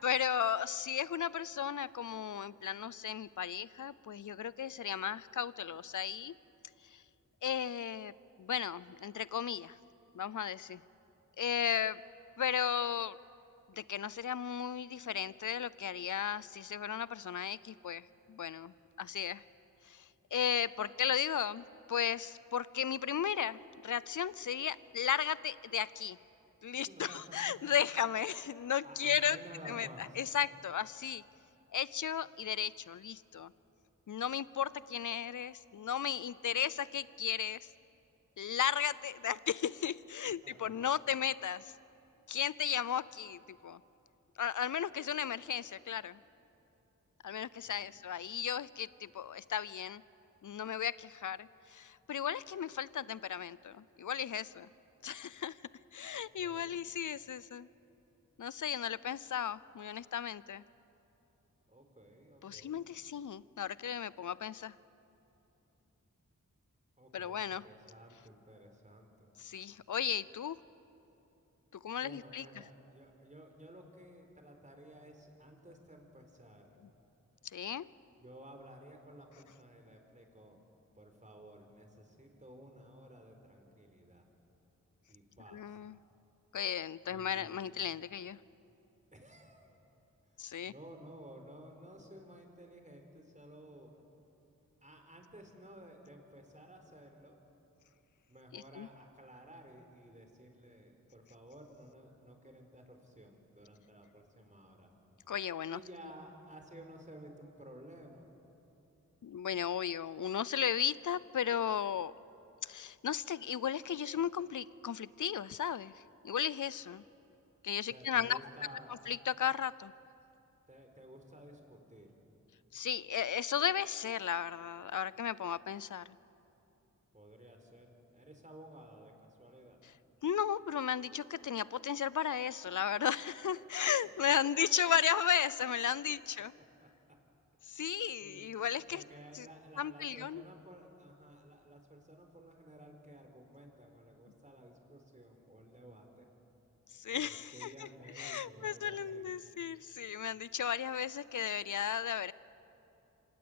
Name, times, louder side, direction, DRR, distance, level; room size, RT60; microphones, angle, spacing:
voice 1, 0.0-6.3 6.9-7.0 7.4-8.1 8.4-9.8 10.1-10.8 11.4-12.0 12.4-13.2 13.7-19.4 19.9-20.0 20.3-26.2 26.6-29.4 29.7-29.9 30.2-31.2 31.7-33.5 34.1-37.6 38.4-41.7 42.3-43.8 44.4-46.2 47.2-50.0 50.4-54.7 55.0-55.6 55.9-57.7 58.4-60.6 62.4-64.7 67.1-67.6 69.4-70.6 71.8-72.4 77.5-77.9 85.5-86.0 86.5-88.4 90.4-90.7 98.5-98.9 105.3-105.8 109.2-112.1 112.6-115.9 116.2-117.0 117.6-118.4 119.1-119.9 122.7-126.0 130.2-136.5 137.6-139.0 139.3-139.5 139.8-140.4 146.9-147.9 148.2-152.3, left 9 dB, 70° left, 20 dB, 0.6 m, -35 dB
voice 2, 26.7-27.2 27.9-28.0 28.8-30.2 40.4-40.7 47.6-48.1 56.0-56.9 61.7-62.8 67.0-69.3 71.9-76.7 78.2-80.6 80.9-84.3 85.1-85.8 87.0-87.7 89.1-90.0 90.3-93.9 94.8-97.4 98.3-104.9 105.7-108.2 117.9-119.0 120.7-122.2 127.1-129.8 134.2-134.3 136.5-136.9 138.1-138.5 138.9-146.3 147.1-149.3, right 1 dB, 25° right, 4 dB, 4.4 m, -54 dB
26.0 x 17.5 x 8.8 m, 2.9 s
cardioid pair, 40°, 32 cm